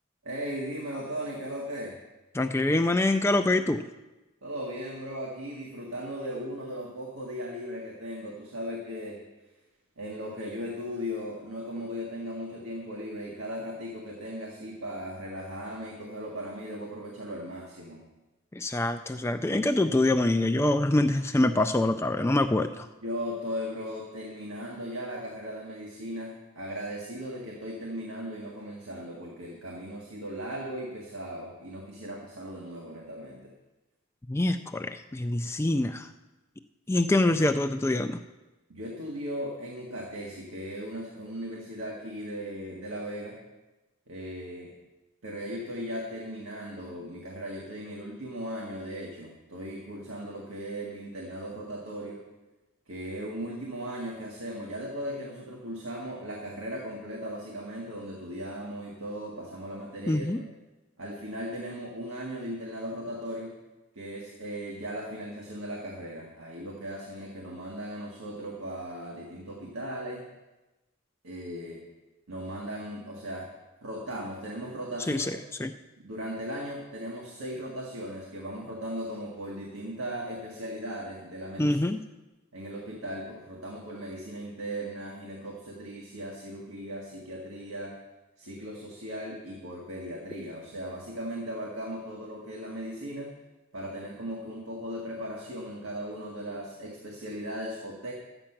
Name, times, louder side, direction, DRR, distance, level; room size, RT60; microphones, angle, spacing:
voice 1, 0.2-2.0 4.4-9.2 10.0-18.0 23.0-33.5 38.7-43.4 44.1-44.7 45.2-52.2 52.9-60.4 61.0-63.5 63.9-70.3 71.2-71.8 72.3-73.5 73.8-75.4 76.0-81.8 82.5-88.0 88.4-93.3 93.7-98.1, equal, 85° right, -2 dB, 1.8 m, -37 dB
voice 2, 2.3-3.8 18.5-22.9 34.3-36.1 36.9-38.2 60.1-60.4 75.1-75.7 81.6-82.0, left 2 dB, 10° left, 8 dB, 0.3 m, -25 dB
12.5 x 8.9 x 5.9 m, 1.1 s
head